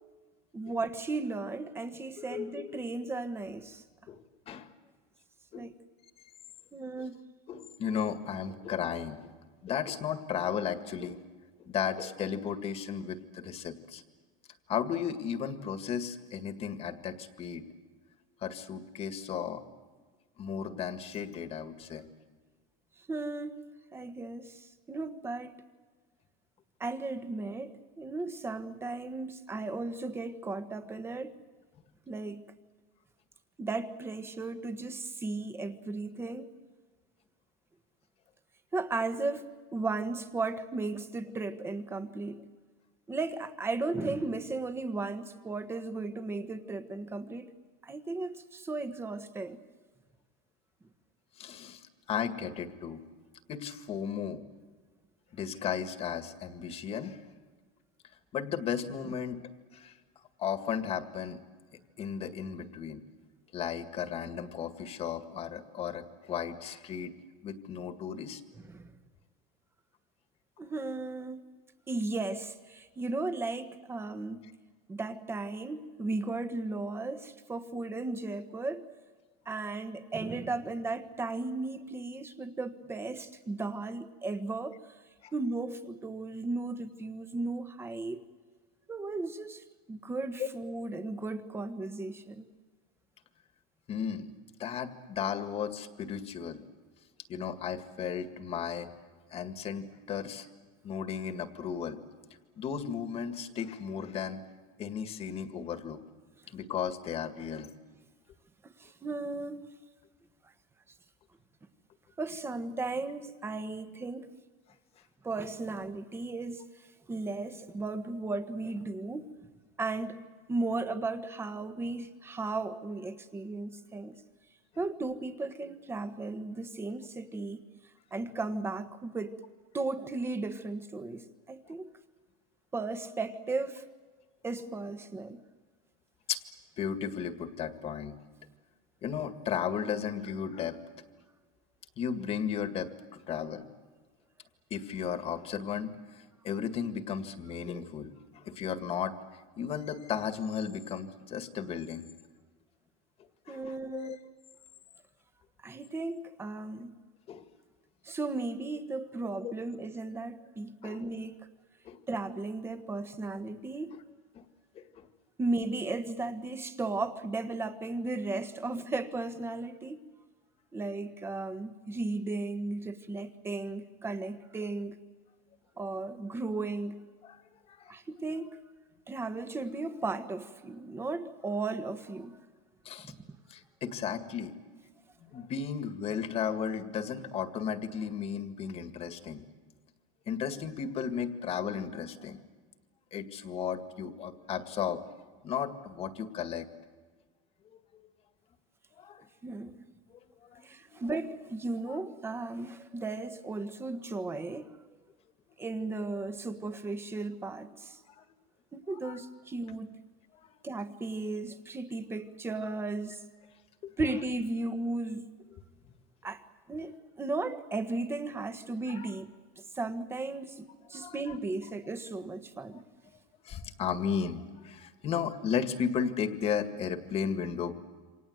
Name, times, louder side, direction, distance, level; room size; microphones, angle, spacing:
voice 1, 0.5-3.8 5.5-5.7 6.7-7.2 23.1-23.6 23.9-25.6 26.8-31.3 32.1-32.5 33.6-36.5 38.7-42.4 43.1-47.5 47.8-49.6 59.0-59.1 68.7-68.9 70.6-71.4 71.9-74.4 74.9-78.9 79.4-85.0 85.3-88.2 88.9-92.5 108.8-109.6 112.2-114.3 115.2-119.3 119.8-120.2 120.5-124.1 124.8-127.6 128.1-129.4 129.7-131.9 132.7-133.8 134.4-135.4 153.5-154.1 155.6-156.9 158.0-161.5 162.1-164.0 165.4-170.0 170.7-175.0 175.8-177.0 177.9-178.6 179.1-182.4 183.1-183.2 199.4-199.9 200.6-204.7 205.6-208.0 208.7-210.0 210.6-213.2 214.0-215.3 216.2-216.4 216.7-219.3 219.6-222.8, right 3 dB, 15° right, 1.4 m, -35 dB
voice 2, 2.3-2.8 4.1-4.2 4.5-4.7 5.5-5.7 7.0-7.1 7.5-9.4 9.6-11.2 11.6-14.0 14.7-17.6 18.4-19.6 20.4-22.1 51.4-53.0 53.5-54.4 55.3-57.2 58.3-59.9 60.4-61.4 62.0-63.0 63.5-67.1 67.4-68.4 85.2-85.3 90.4-90.5 93.9-94.3 94.6-96.6 97.3-98.9 99.3-100.5 100.8-102.0 102.6-104.4 104.8-106.0 106.5-107.7 131.7-131.8 134.6-134.7 136.3-136.4 136.8-138.2 139.0-140.8 142.0-143.6 144.7-149.1 149.6-152.0 153.5-154.2 157.3-157.5 159.4-159.5 160.8-161.0 161.9-162.0 164.3-164.4 164.8-165.1 177.2-177.4 177.7-177.9 182.9-183.1 183.5-184.5 185.2-189.4 190.3-192.4 193.1-195.0 195.4-196.7 199.0-199.2 200.5-200.6 200.9-201.0 201.9-202.0 208.2-208.3 209.0-209.2 210.4-210.5 213.8-213.9 218.9-219.1 220.9-221.2 223.4-227.7, left 7 dB, 30° left, 1.9 m, -35 dB
28.5 x 26.0 x 7.9 m
cardioid pair, 155°, 19 cm